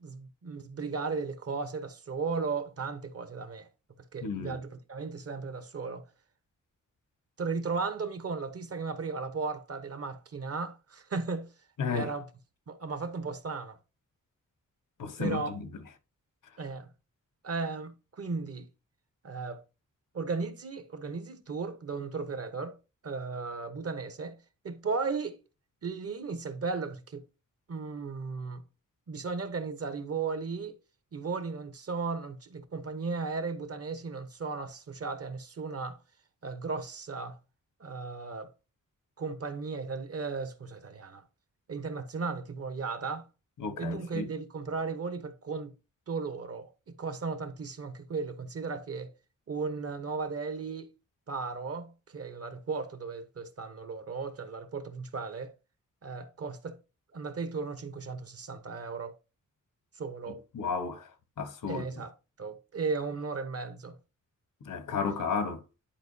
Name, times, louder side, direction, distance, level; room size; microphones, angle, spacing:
voice 1, 0.0-3.7 4.1-6.0 7.4-11.5 11.9-12.3 12.7-13.8 15.2-15.6 16.6-16.9 17.4-18.7 19.2-19.6 20.1-22.8 23.0-24.4 24.6-25.4 25.8-27.2 27.7-28.6 29.1-30.7 31.1-36.0 36.4-37.4 37.8-38.5 39.2-41.2 41.7-43.3 43.8-45.7 46.1-49.1 49.5-50.9 51.3-55.5 56.0-56.8 57.1-59.2 60.0-60.4 61.7-62.1 62.4-64.0, right 4 dB, 50° right, 0.9 m, -35 dB
voice 2, 4.2-4.6 11.8-12.1 15.0-15.7 43.6-44.3 60.5-61.1 61.4-61.9 64.6-65.6, left 5 dB, 85° left, 1.0 m, -33 dB
10.5 x 4.4 x 2.7 m
wide cardioid pair, 115°, 31 cm